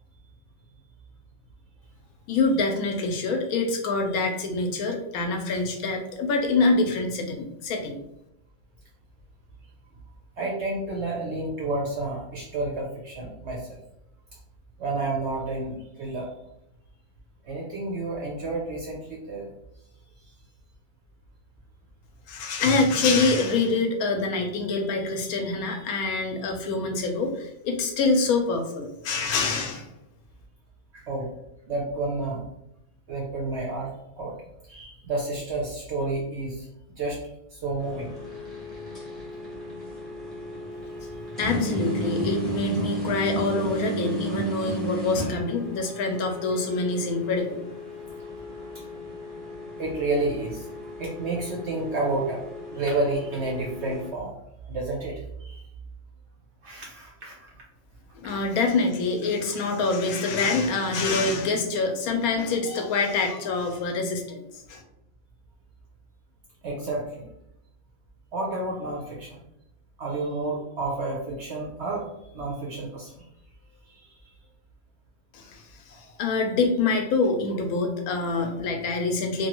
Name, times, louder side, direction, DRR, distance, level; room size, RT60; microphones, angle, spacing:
voice 1, 2.3-8.0 22.3-29.9 41.4-47.6 58.1-64.4 64.7-64.8 75.3-79.5, left 3 dB, 75° left, 4 dB, 1.0 m, -25 dB
voice 2, 10.4-13.8 14.8-16.3 17.4-19.4 20.2-20.3 30.9-31.3 31.7-32.5 33.1-33.9 34.2-34.4 34.7-36.7 37.0-37.2 37.5-38.1 48.5-48.8 49.8-50.7 51.0-52.4 52.7-54.3 54.6-55.7 56.6-57.4 66.6-67.3 68.3-69.4 70.0-73.2 73.9-74.2 75.9-76.0, right 2 dB, 65° right, -3 dB, 0.7 m, -30 dB
sound 1, 37.8-54.1, right 1 dB, ahead, 0.5 m, -34 dB
3.0 x 2.2 x 2.9 m, 0.81 s
omnidirectional pair, 1.6 m